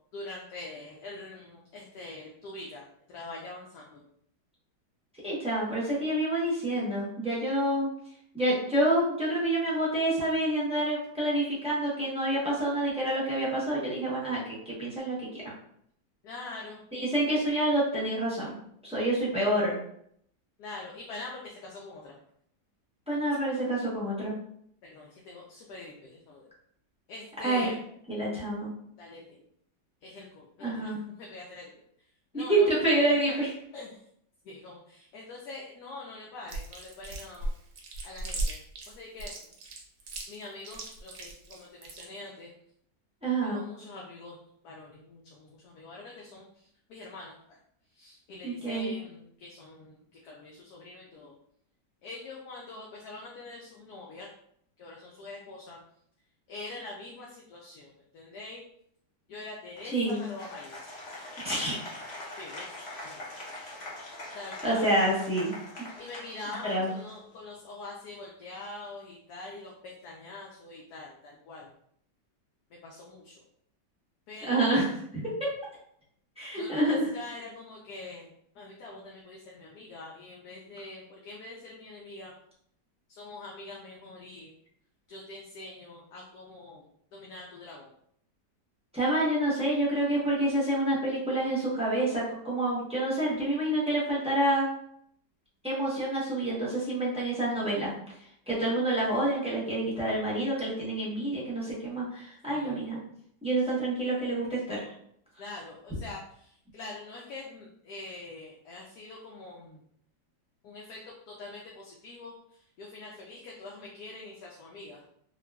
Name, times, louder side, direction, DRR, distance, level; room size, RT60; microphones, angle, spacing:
voice 1, 0.1-2.8 3.1-4.0 16.2-16.8 20.6-22.1 24.8-26.5 27.1-27.8 29.0-29.4 30.0-31.7 32.3-32.7 33.1-33.4 33.7-34.0 34.4-37.5 38.0-38.6 38.9-39.3 40.3-42.5 43.4-44.3 44.6-47.6 47.9-51.3 52.0-54.3 54.8-55.8 56.5-58.6 59.3-60.8 62.4-63.2 64.3-64.9 66.0-71.7 72.8-73.4 74.3-74.8 76.5-78.3 78.5-82.3 83.1-84.5 85.1-86.8 87.1-87.9 102.5-102.9 105.4-109.8 110.6-111.0 111.3-115.0, left 2 dB, 75° left, -2 dB, 1.1 m, -44 dB
voice 2, 5.2-7.9 8.3-15.5 16.9-18.6 18.8-19.7 23.1-24.3 27.4-27.7 28.1-28.7 30.6-31.0 32.3-33.5 43.2-43.6 48.4-48.9 59.8-60.2 61.4-61.8 64.6-65.5 66.6-66.9 74.5-74.9 75.1-75.3 76.4-77.1 88.9-94.7 95.6-97.9 98.5-103.0 103.4-104.9, right 1 dB, 10° right, -8 dB, 0.4 m, -28 dB
Chewing mastication, 36.5-42.1, right 2 dB, 70° right, 1.0 m, -36 dB
Applause, 59.8-67.3, left 1 dB, 50° left, 0.9 m, -43 dB
3.7 x 2.3 x 2.2 m, 0.69 s
omnidirectional pair, 1.8 m